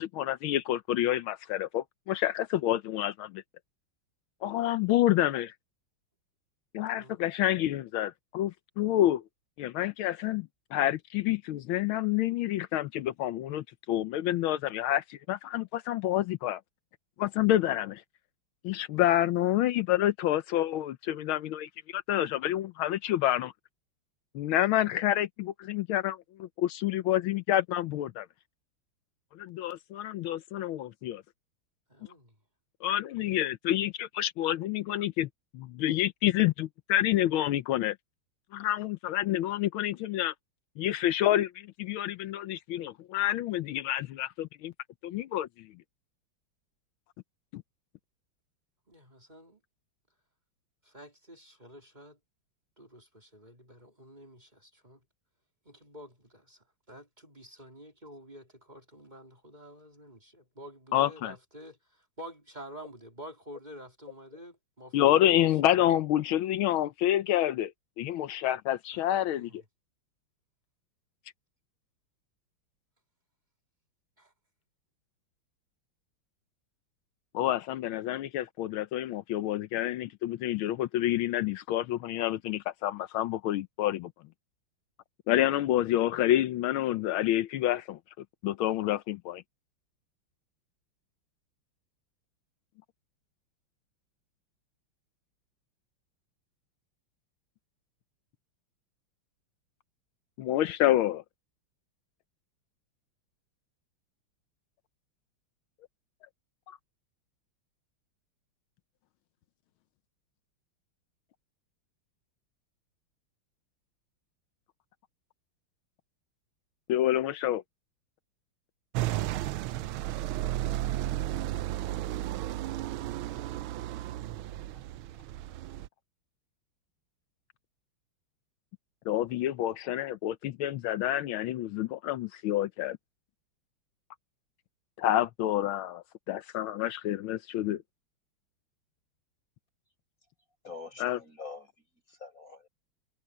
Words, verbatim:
بازیکن از این یه کلکوریای مسخره. خب مشخصه بازیمون از من بهتره. آقا من بردمش. یه حرف قشنگی بهم زد. گفت تو من که اصلا ترکیبی تو ذهنم نمیریختم که بخوام اونو تو تومه بندازم یا هر چیزی. من فقط می‌خواستم بازی کنم، می‌خواستم ببرمش. هیچ برنامه ای برای تاسا و چه میدونم اینایی که میاد نداشتم، ولی اون همه چی رو برنامه. نه من خرکی بازی میکردم، اون اصولی بازی میکرد، من بردمش. حالا داستانم داستان مافیاست. آره دیگه، تو یکی باش بازی میکنی که به یک چیز دورتری نگاه میکنه، تو همون فقط نگاه میکنی چه میدونم یه فشاری روی یکی بیاری بندازیش بیرون. خب معلومه دیگه بعضی وقتا به این فکتا میبازی دیگه. نه مثلا فکتش حالا شاید درست باشه ولی برای اون نمیشست، چون اینکه باگ بوده اصلا. بعد تو بیست ثانیه که هویت کارتون بنده خدا عوض نمیشه. باگ بوده آفه. رفته باگ شهروند بوده، باگ خورده رفته اومده مافیا. یارو اینقدر آمبول شده دیگه، آنفیر کرده دیگه، مشخص شهره دیگه. بابا اصلا به نظرم یکی از قدرت‌های مافیا بازی کردن اینه که تو بتونی جلو خودت بگیری، نه دیسکارد بکنی نه بتونی قسم مثلا بخوری باری بکنی. ولی الان بازی آخری من و علی ایپی بحثمون شد، دوتامون رفتیم پایین. مشتبه بیا بالا مشتبه. داوی یه واکسن هپاتیت بهم زدن، یعنی روزگارم سیاه کرد. تب دارم، دستم همش قرمز شده. داشتم لاوی سلام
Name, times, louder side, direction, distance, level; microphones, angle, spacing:
voice 1, 0.0-3.4 4.4-5.5 6.7-9.2 9.6-16.6 17.2-18.0 18.6-23.5 24.3-28.3 29.3-31.2 32.8-38.0 38.5-40.3 40.8-44.7 45.0-45.8 47.5-47.6 60.9-61.3 64.9-69.6 77.3-84.1 85.3-89.4 100.4-101.2 106.7-106.8 116.9-117.6 129.1-133.0 135.0-137.8 141.0-141.2, left 13 dB, 85° left, 1.5 m, -28 dB
voice 2, 31.9-32.4 48.9-49.6 50.8-52.2 52.8-55.0 55.6-65.1 68.9-69.6 74.2-74.3, equal, 20° right, 4.2 m, -49 dB
sound 1, 119.0-125.9, right 14 dB, 85° right, 1.5 m, -33 dB
voice 3, 140.6-141.7 142.1-142.7, left 4 dB, 40° left, 6.0 m, -44 dB
omnidirectional pair, 2.3 m